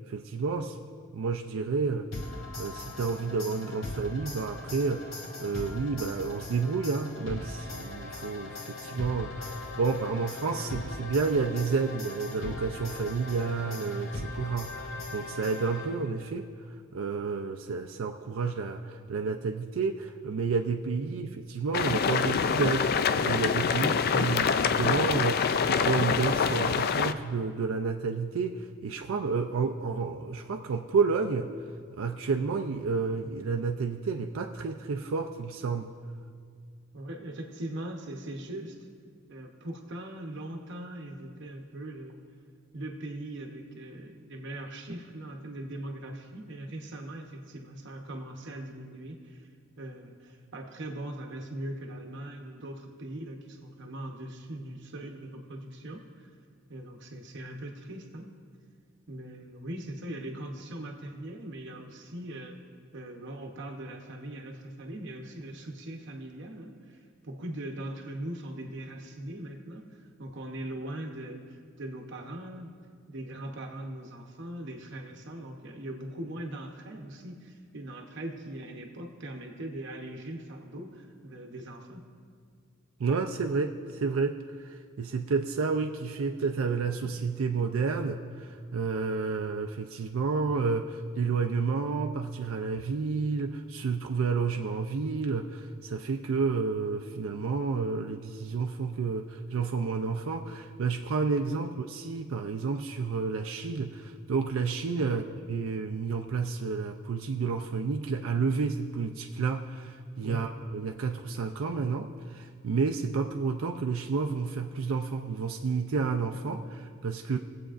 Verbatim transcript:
Effectivement, moi je dirais, euh, si tu as envie d'avoir une grande famille, ben après, euh, oui, ben, on se débrouille, hein, même si il faut effectivement... Bon, par exemple en France, c'est bien, il y a des aides, il y a des allocations familiales, euh, et cetera. Donc ça aide un peu, en effet. Euh, ça, ça encourage la, la natalité, mais il y a des pays, effectivement, où il y a des pays de, de la natalité, et je crois, euh, en, en, je crois qu'en Pologne, actuellement, il, euh, la natalité, elle n'est pas très très forte, il me semble. Oui, effectivement, c'est juste. Euh, pourtant, longtemps, ils étaient un peu le, le pays avec euh, les meilleurs chiffres là, en termes de démographie, mais récemment, effectivement, ça a commencé à diminuer. Euh, après, bon, ça reste mieux que l'Allemagne ou d'autres pays là, qui sont vraiment en dessus du seuil de reproduction. Et donc, c'est un peu triste. Hein? Mais oui, c'est ça, il y a les conditions matérielles, mais il y a aussi, euh, euh, bon, on parle de la famille à notre famille, mais il y a aussi le soutien familial. Hein? Beaucoup d'entre nous sont des déracinés maintenant, donc on est loin de, de nos parents, des grands-parents de nos enfants, des frères et sœurs, donc il y a, il y a beaucoup moins d'entraide aussi. Une entraide qui, à une époque, permettait d'alléger le fardeau de, des enfants. Ouais, c'est vrai, c'est vrai. Et c'est peut-être ça, oui, qui fait peut-être avec la société moderne, euh, effectivement, euh, l'éloignement, partir à la ville, se trouver un logement en ville, ça fait que euh, finalement, euh, les décisions font que les gens font moins d'enfants. Ben, je prends un exemple aussi, par exemple, sur euh, la Chine. Donc la Chine a mis en place la politique de l'enfant unique, a levé cette politique-là il y a, il y a quatre ou cinq ans maintenant, mais c'est pas pour autant que les Chinois vont faire plus d'enfants. Ils vont se limiter à un enfant parce que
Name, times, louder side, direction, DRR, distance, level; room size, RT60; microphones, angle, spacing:
voice 1, 0.1-0.8 1.1-2.1 2.6-16.5 16.9-31.5 32.0-35.9 83.0-105.2 105.5-117.4, right 4 dB, 90° right, 3 dB, 0.4 m, -30 dB
sound 1, 2.1-16.2, left 2 dB, 90° left, 2.0 m, -40 dB
sound 2, 21.7-27.1, left 6 dB, 50° left, 0.3 m, -26 dB
voice 2, 36.9-38.8 39.3-42.2 42.7-49.5 49.8-56.3 56.7-58.3 59.1-62.6 62.9-72.7 73.1-82.0 101.5-101.6 105.0-105.3 110.2-110.5 116.4-116.7, right 1 dB, 60° right, 2 dB, 0.9 m, -40 dB
22.0 x 8.0 x 2.5 m, 2.1 s
head